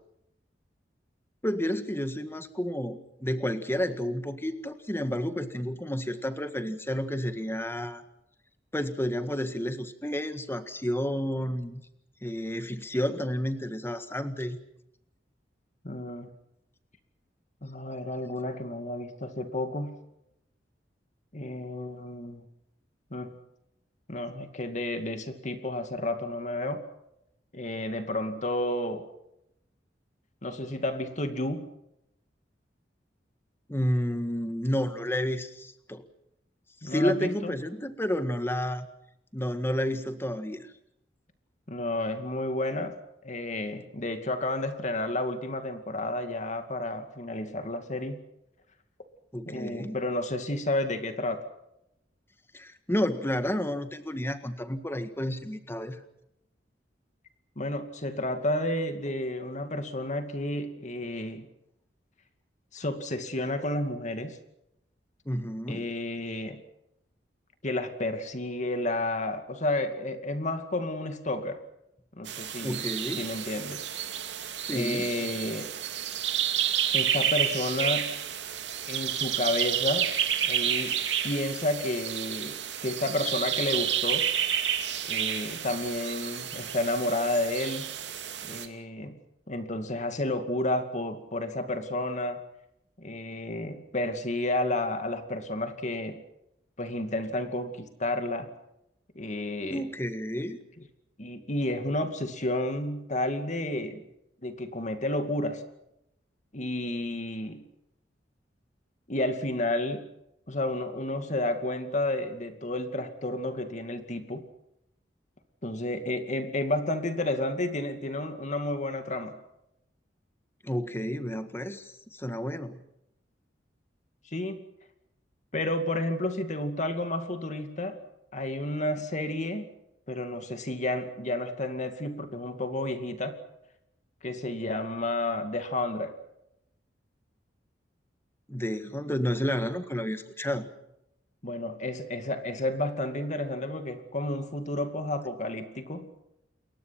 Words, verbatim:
Pues vieras que yo soy más como de cualquiera, de todo un poquito. Sin embargo, pues tengo como cierta preferencia a lo que sería, pues podríamos decirle suspenso, acción, eh, ficción, también me interesa bastante. Mm, vamos a ver alguna que me haya visto hace poco. Eh, mm, no, es que de, de esos tipos hace rato no me veo. Eh, de pronto, no sé si te has visto You. Mm, no, no la he visto. Sí ¿No la has la tengo visto? presente, pero no la, no, no la he visto todavía. No, es muy buena. Eh, de hecho, acaban de estrenar la última temporada ya para finalizar la serie. Ok. Eh, pero no sé si sabes de qué trata. No, claro, no, no tengo ni idea. Contame por ahí por encimita, a ver. Bueno, se trata de, de una persona que eh, se obsesiona con las mujeres, Ujú. eh, que las persigue, la, o sea, e- es más como un stalker. No sé Ok. si, si me entiendes. Sí. Eh, esta persona en su cabeza, él piensa que, que esta persona que le gustó eh, también está enamorada de él, eh, entonces hace locuras por, por esa persona, eh, persigue a, la- a las personas que pues intentan conquistarla, Ok. eh, y, y es una obsesión tal de, de que comete locuras. Y Y al final, o sea, uno, uno se da cuenta de, de todo el trastorno que tiene el tipo. Entonces, e- e- es, bastante interesante y tiene, tiene un- una muy buena trama. Ok, vea pues, suena bueno. Sí, pero por ejemplo, si te gusta algo más futurista, hay una serie, pero no sé si ya, ya no está en Netflix porque es un poco viejita, que se llama The Hundred. De Honduras, no, ese la verdad nunca lo había escuchado. Bueno, es, esa, esa es bastante interesante porque es como un futuro post-apocalíptico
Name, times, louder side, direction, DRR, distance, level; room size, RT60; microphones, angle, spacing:
voice 1, 1.4-8.0 8.7-11.8 12.2-14.6 33.7-36.0 36.8-38.9 39.3-40.7 49.3-50.0 52.5-56.0 65.2-65.9 72.6-73.2 74.6-75.1 99.7-100.6 120.6-122.8 138.5-140.7, equal, 15° left, 9 dB, 1.7 m, -31 dB
voice 2, 15.8-16.3 17.6-20.0 21.3-22.5 23.1-23.4 24.1-26.8 27.5-29.0 30.4-31.7 36.8-37.5 41.7-43.0 43.2-48.2 49.5-51.4 57.6-61.4 62.7-64.4 65.7-66.6 67.6-71.6 72.1-73.8 74.7-75.7 76.9-78.1 78.9-80.1 80.4-81.0 81.2-84.3 85.0-87.9 88.5-89.2 89.5-92.4 93.0-96.2 96.8-98.5 99.2-99.8 101.2-104.0 104.4-105.6 106.5-107.6 109.1-110.1 110.5-114.4 115.6-119.4 124.3-124.7 125.5-128.0 128.3-129.7 130.1-133.4 134.2-136.2 141.4-146.1, left 1 dB, 45° left, 8 dB, 2.4 m, -31 dB
sound 1, 72.3-88.7, right 9 dB, 90° right, 2.7 m, -30 dB
28.5 x 22.5 x 6.0 m, 0.83 s
head